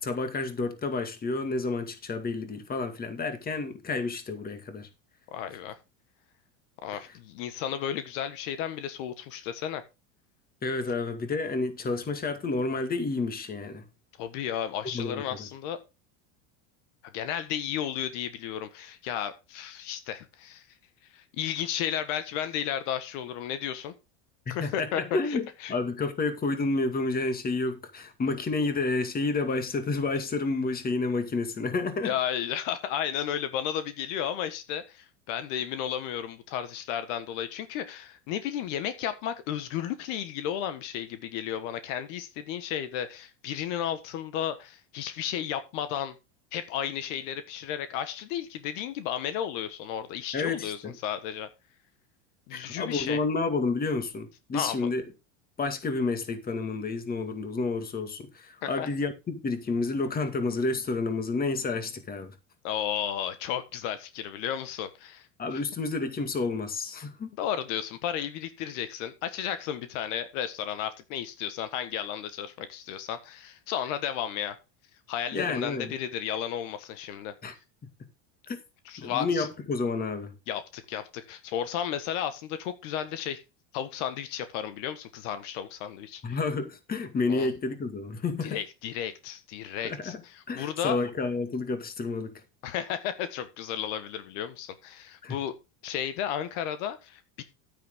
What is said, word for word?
Sabah karşı dörtte başlıyor. Ne zaman çıkacağı belli değil falan filan derken kaymış işte buraya kadar. Vay be. Ah, insanı böyle güzel bir şeyden bile soğutmuş desene. Evet abi, bir de hani çalışma şartı normalde iyiymiş yani. Tabii ya, O aşçıların zamana kadar. aslında genelde iyi oluyor diye biliyorum. Ya üf, işte ilginç şeyler, belki ben de ileride aşçı olurum. Ne diyorsun? Abi kafaya koydun mu yapamayacağın şey yok. Makineyi de şeyi de başlatır başlarım bu şeyine makinesine. Ya, ya aynen öyle, bana da bir geliyor ama işte ben de emin olamıyorum bu tarz işlerden dolayı. Çünkü ne bileyim, yemek yapmak özgürlükle ilgili olan bir şey gibi geliyor bana. Kendi istediğin şeyde, birinin altında hiçbir şey yapmadan hep aynı şeyleri pişirerek, aşçı değil ki, dediğin gibi amele oluyorsun orada, işçi Evet oluyorsun işte. sadece. Üzücü bir Abi o şey. zaman ne yapalım biliyor musun? Ne Biz yapalım? şimdi başka bir meslek tanımındayız. Ne olur ne olursa olsun. Abi biz yaptık birikimimizi, lokantamızı, restoranımızı neyse açtık abi. Oo, çok güzel fikir, biliyor musun? Abi üstümüzde de kimse olmaz. Doğru diyorsun. Parayı biriktireceksin. Açacaksın bir tane restoran, artık ne istiyorsan, hangi alanda çalışmak istiyorsan. Sonra devam ya. Yani Hayallerimden de evet. biridir. Yalan olmasın şimdi. Bunu What? yaptık o zaman abi. Yaptık yaptık. Sorsam mesela, aslında çok güzel de şey, tavuk sandviç yaparım, biliyor musun? Kızarmış tavuk sandviç. Menüye Oh, ekledik o zaman. direkt direkt direkt. Burada Sabah kahvaltılık atıştırmalık. çok güzel olabilir, biliyor musun? Bu şeyde, Ankara'da bir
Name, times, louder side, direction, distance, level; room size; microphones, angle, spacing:
voice 1, 0.0-4.9 6.9-7.0 10.6-13.8 14.9-15.5 24.6-32.1 50.3-50.9 52.5-55.0 55.6-62.3 65.4-67.3 75.3-76.0 77.4-77.5 78.5-78.6 79.0-80.3 86.2-88.6 89.8-90.2 90.5-92.3 95.2-95.4, left 3 dB, 25° left, 2.1 m, -30 dB
voice 2, 5.3-5.8 6.8-9.8 14.2-15.8 17.1-20.6 21.1-23.9 24.5-25.7 32.0-46.1 46.5-51.5 52.5-53.2 54.5-54.9 58.6-58.9 62.6-65.3 65.5-65.6 67.4-74.6 75.1-77.3 78.8-79.5 80.5-83.4 83.7-86.2 87.3-87.5 88.4-91.0 92.6-95.5 95.8-97.4, left 10 dB, 70° left, 1.5 m, -33 dB
10.0 x 9.4 x 3.8 m
supercardioid pair, 130°, 38 cm